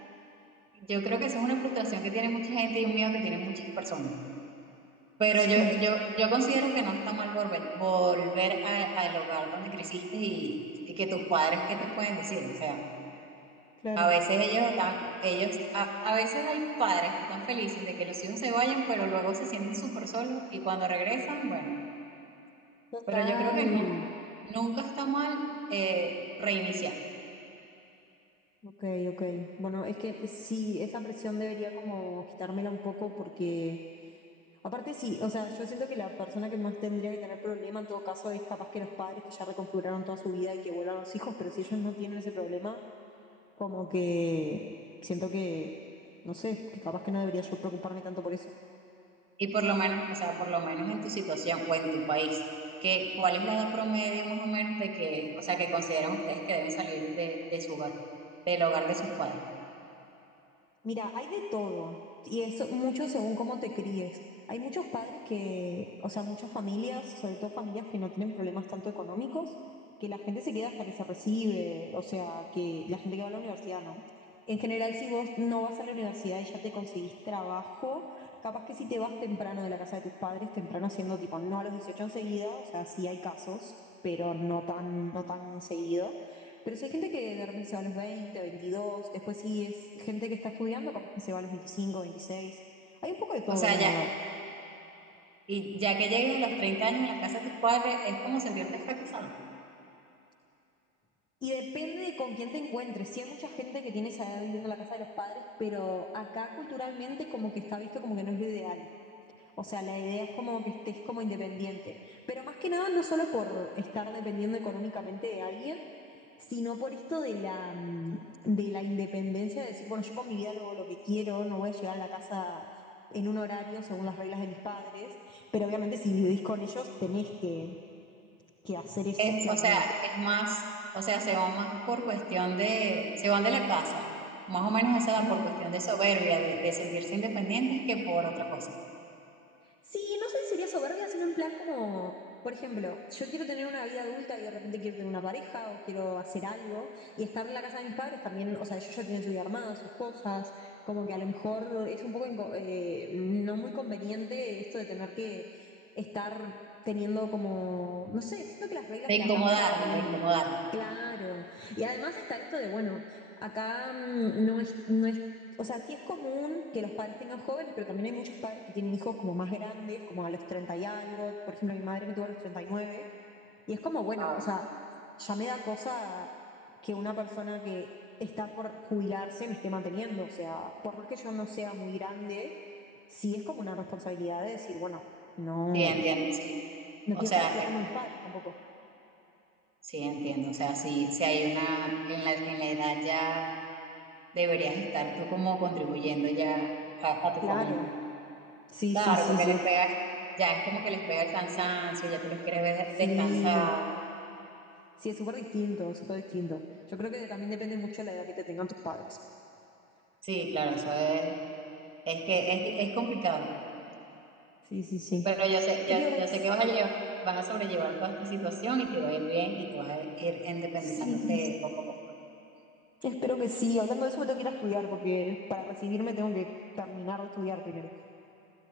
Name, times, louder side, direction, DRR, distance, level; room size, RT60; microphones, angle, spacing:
voice 1, 0.9-4.2 5.2-10.6 10.9-12.8 14.0-21.8 23.1-23.9 24.4-25.4 25.7-27.0 49.4-52.4 52.8-57.9 58.5-59.4 93.5-94.0 95.5-99.3 129.2-130.6 130.9-134.0 134.5-138.7 159.1-160.6 174.2-174.4 185.7-186.6 187.1-187.7 189.8-193.6 194.3-196.7 197.0-197.8 198.9-199.9 200.4-203.8 210.2-211.3 212.1-213.5 215.2-216.9 217.2-221.6, right 4 dB, 15° right, 4 dB, 2.6 m, -30 dB
voice 2, 5.3-5.8 13.8-14.1 22.9-24.0 28.6-33.8 34.0-34.1 34.6-42.8 43.6-44.6 45.0-45.8 46.2-48.5 60.8-62.0 62.2-64.2 64.5-69.5 70.0-74.0 74.5-83.7 84.0-92.6 93.0-94.1 101.4-108.9 109.4-115.8 116.5-122.6 123.1-127.7 128.6-129.8 135.1-135.3 139.6-142.1 142.4-155.7 156.0-156.6 156.9-160.2 160.7-165.2 165.6-173.1 173.7-174.6 175.2-176.3 176.8-177.9 178.2-182.5 183.1-185.0 185.4-186.0 187.1-188.5 197.4-197.9 198.7-199.6 203.0-203.7 205.0-206.6 206.9-209.2 214.6-215.3 215.6-216.2 220.8-221.4 223.0-226.5 226.8-227.9, left 3 dB, 10° left, 5 dB, 1.2 m, -35 dB
25.5 x 14.5 x 9.4 m, 2.8 s
figure-of-eight pair, 95°, 42 cm